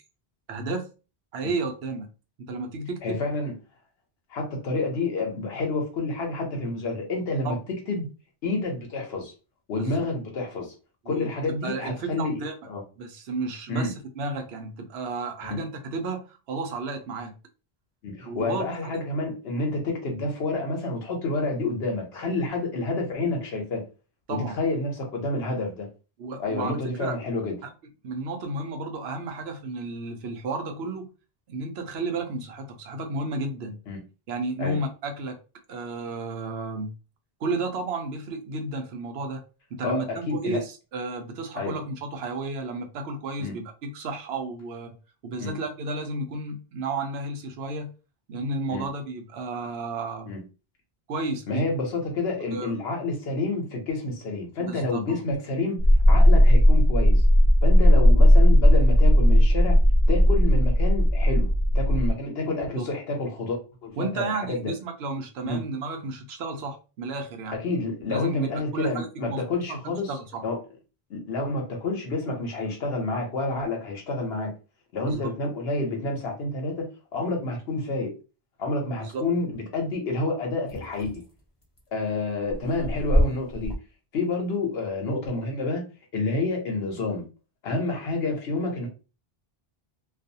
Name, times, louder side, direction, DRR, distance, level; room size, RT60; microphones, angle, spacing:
voice 1, 0.5-0.9 1.3-2.1 2.4-3.3 7.4-7.5 9.8-10.0 11.0-12.5 13.0-17.3 18.3-19.0 24.3-24.6 26.2-27.1 27.6-27.7 28.0-31.1 31.5-33.8 34.3-35.4 35.7-36.9 37.4-39.4 39.7-44.9 45.2-47.9 48.3-50.3 51.1-51.7 52.5-52.7 54.6-55.2 62.8-62.9 64.0-67.6 68.1-69.4 69.7-70.4 75.0-75.3 79.0-79.2, right 3 dB, 85° right, 5 dB, 0.9 m, -32 dB
voice 2, 3.0-3.5 4.3-7.6 7.9-8.1 8.4-9.3 9.7-10.7 11.1-12.8 13.7-13.9 15.4-15.6 18.0-23.8 24.3-25.9 26.4-27.6 33.9-34.0 34.6-34.8 39.8-40.6 41.5-41.7 43.4-43.5 45.4-45.5 48.7-48.9 50.3-50.4 51.5-55.8 56.1-57.2 57.6-59.8 60.1-61.5 61.7-64.7 65.4-65.6 67.5-70.1 70.4-70.6 71.1-74.5 74.9-76.8 77.1-78.1 78.6-81.1 81.9-83.7 84.1-85.8 86.1-87.3 87.6-88.9, left 2 dB, 80° left, 1 dB, 1.0 m, -29 dB
sound 1, 55.8-62.1, equal, 40° right, 0.8 m, -16 dB
sound 2, 80.7-81.8 82.4-83.8, equal, 25° left, 0.9 m, -26 dB
2.4 x 2.3 x 2.6 m, 0.32 s
omnidirectional pair, 1.0 m